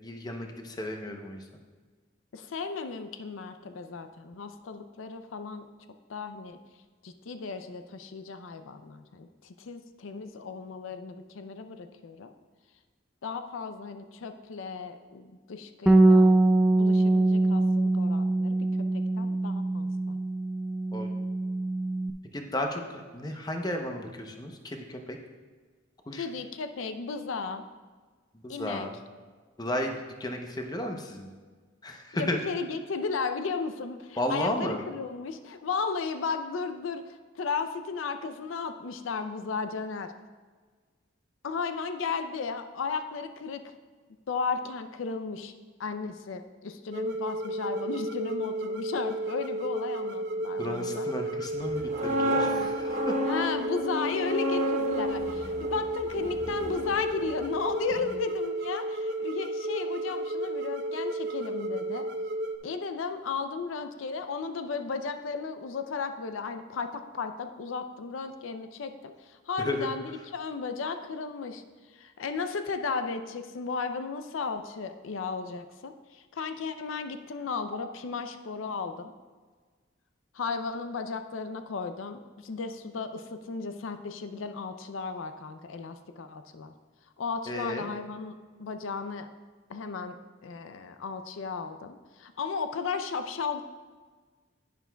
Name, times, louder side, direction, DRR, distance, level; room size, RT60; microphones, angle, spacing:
voice 1, 0.0-1.5 20.9-21.1 22.3-25.2 26.1-26.3 28.3-29.0 29.6-31.3 31.8-32.4 34.2-34.8 50.6-53.1 69.6-69.9 87.5-87.9, left 1 dB, 20° left, 3 dB, 0.7 m, -33 dB
voice 2, 2.3-5.6 6.1-6.6 7.0-12.3 13.2-16.4 16.7-18.6 18.9-20.2 26.1-27.6 28.5-28.9 32.1-40.1 41.4-43.6 44.3-45.5 45.8-51.1 53.3-62.1 62.6-71.6 71.9-79.1 80.3-86.7 87.2-88.3 88.6-89.3 89.7-90.2 90.4-93.6, left 5 dB, 85° left, 8 dB, 0.5 m, -35 dB
Bass guitar, 15.9-22.1, right 2 dB, 5° right, 0.4 m, -23 dB
sound 1, 46.9-62.6, right 1 dB, 55° right, 0.6 m, -33 dB
sound 2, 51.7-57.6 57.9-58.1, equal, 35° right, 1.0 m, -31 dB
10.5 x 9.3 x 2.3 m, 1.4 s
head